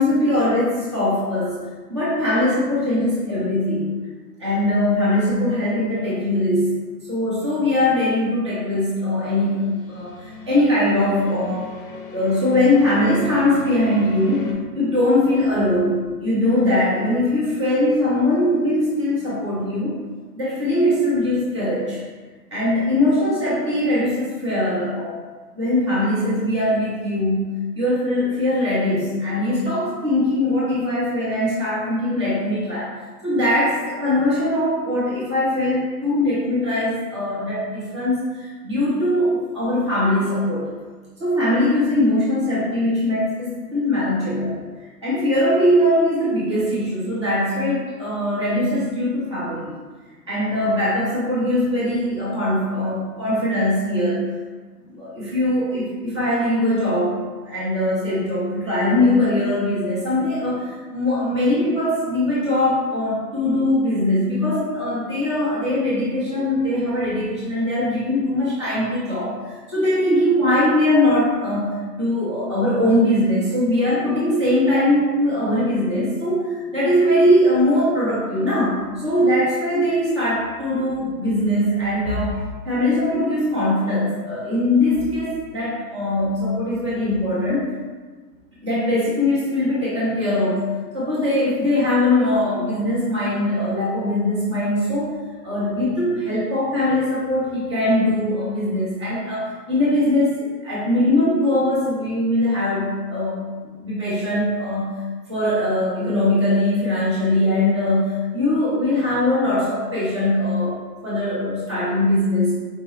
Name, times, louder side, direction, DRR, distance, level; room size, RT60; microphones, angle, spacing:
voice 1, 0.0-1.5 1.9-3.9 4.4-6.8 7.1-11.6 12.1-20.0 20.4-22.0 22.5-25.1 25.5-32.9 33.2-40.6 41.2-44.5 45.0-49.7 50.3-54.3 54.9-87.7 88.6-90.6 90.9-95.2 95.4-103.5 103.8-105.0 105.3-110.8 111.0-112.5, left 1 dB, 20° right, -9 dB, 0.4 m, -21 dB
sound 1, 9.4-14.5, left 2 dB, 35° left, 0.5 m, -37 dB
4.5 x 2.0 x 4.0 m, 1.4 s
hypercardioid pair, 165°, 47 cm